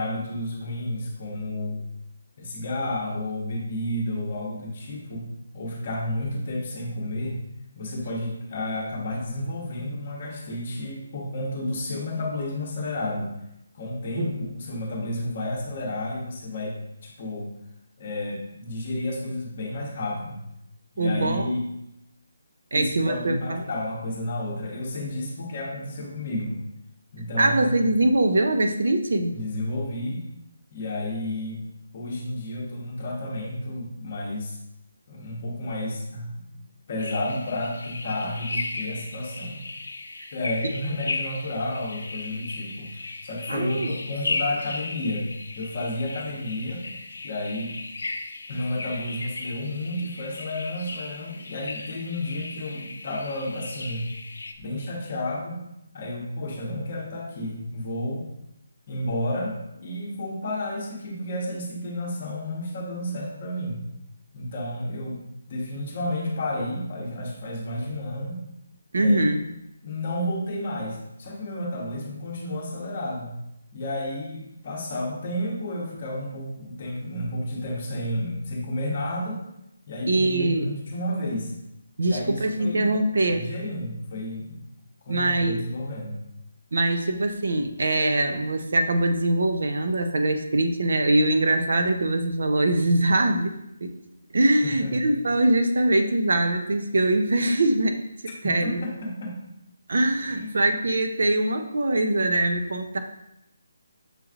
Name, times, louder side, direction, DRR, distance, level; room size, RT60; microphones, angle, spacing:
voice 1, 0.0-1.9 2.4-5.3 5.5-7.4 7.7-13.3 13.7-17.5 18.0-20.4 20.9-21.7 22.7-26.6 27.1-27.6 29.3-30.2 30.7-31.6 31.9-34.6 35.1-36.4 36.9-39.6 40.3-42.9 43.2-46.8 47.2-47.7 48.5-54.0 54.6-55.6 55.9-58.3 58.9-63.8 64.3-68.4 69.0-69.3 69.8-73.3 73.7-79.4 79.9-81.5 82.0-82.9 83.2-84.6 85.0-86.2 94.6-94.9 98.4-99.4 100.3-100.6, left 1 dB, 30° left, -2 dB, 1.0 m, -31 dB
voice 2, 21.0-21.5 22.7-23.6 27.4-29.3 40.2-40.3 43.5-43.9 68.9-69.4 80.1-80.7 82.0-83.4 85.1-85.6 86.7-93.5 93.8-93.9 94.3-98.8 99.9-103.0, right 1 dB, 60° right, 6 dB, 0.5 m, -23 dB
sound 1, 37.0-54.5, left 3 dB, 75° left, 0.5 m, -36 dB
6.5 x 3.1 x 2.4 m, 0.84 s
hypercardioid pair, 175°, 0 cm